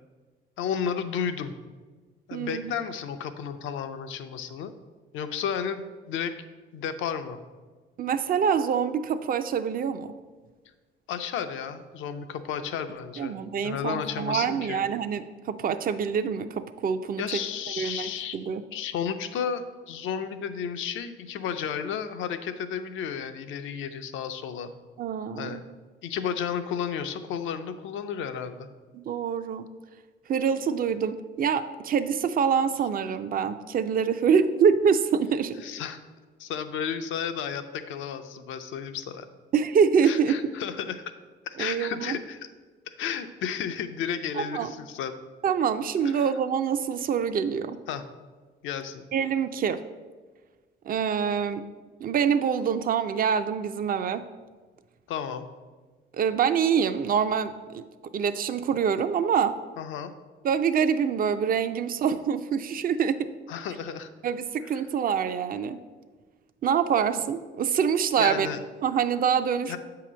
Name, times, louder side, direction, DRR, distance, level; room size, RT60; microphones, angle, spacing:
voice 1, 0.6-1.5 2.3-4.7 5.1-5.8 6.1-6.3 6.7-7.4 11.1-13.3 13.6-14.8 17.2-18.4 18.7-24.7 25.4-25.6 26.0-28.7 35.6-36.0 36.4-39.3 40.0-41.1 41.5-42.4 42.9-45.2 46.0-46.3 47.9-48.0 48.6-49.1 55.1-55.5 59.8-60.1 63.5-64.1 64.7-64.8 68.2-68.6 69.7-69.8, left 7 dB, 80° left, 9 dB, 0.5 m, -32 dB
voice 2, 2.3-2.7 8.0-10.1 13.2-17.4 17.8-18.6 25.0-25.6 28.9-29.7 30.3-35.6 39.5-40.4 41.6-42.2 44.3-44.7 45.4-47.8 49.1-49.8 50.9-51.6 52.0-54.2 56.1-57.8 58.1-59.5 60.4-63.3 64.2-65.8 66.6-68.5 68.8-69.8, right 7 dB, 45° right, 11 dB, 0.4 m, -25 dB
7.7 x 2.9 x 6.1 m, 1.4 s
cardioid pair, 90°, 20 cm